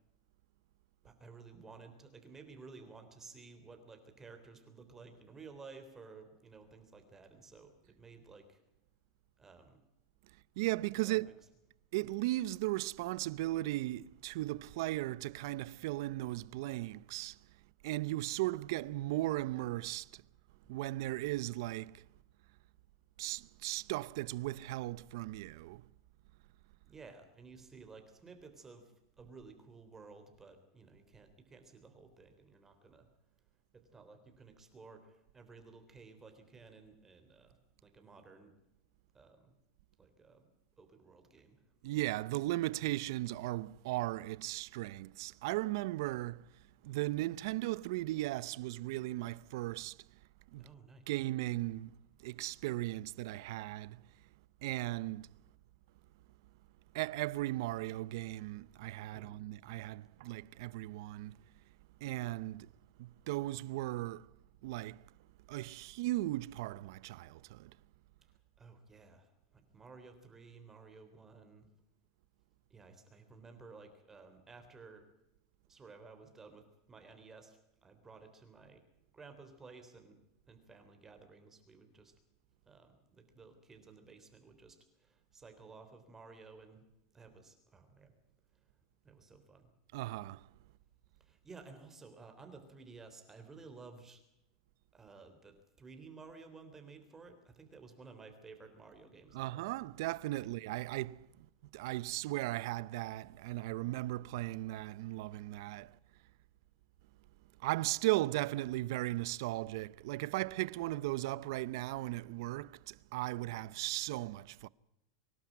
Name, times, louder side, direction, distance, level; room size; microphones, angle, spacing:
voice 1, 1.0-8.6 9.4-9.8 11.0-11.4 26.9-33.1 33.7-37.6 37.8-38.5 39.1-39.5 40.0-40.5 40.8-41.6 50.6-51.2 59.1-59.4 68.6-71.7 72.7-75.1 75.7-78.8 79.1-80.2 80.5-82.1 82.7-86.8 87.1-88.1 89.0-89.7 91.2-94.2 94.9-99.7 100.4-100.5, right 4 dB, 15° right, 3.5 m, -55 dB
voice 2, 10.6-11.3 11.9-17.3 17.8-20.0 20.7-22.0 23.2-25.8 41.8-46.4 46.8-49.9 50.5-50.6 51.1-51.9 52.2-54.0 54.6-55.3 56.9-61.3 62.0-62.7 63.3-64.2 64.6-65.0 65.5-67.7 89.9-90.4 99.3-101.2 101.7-105.9 107.6-114.7, right 18 dB, 65° right, 0.7 m, -36 dB
25.0 x 12.0 x 9.3 m
supercardioid pair, 125°, 2 cm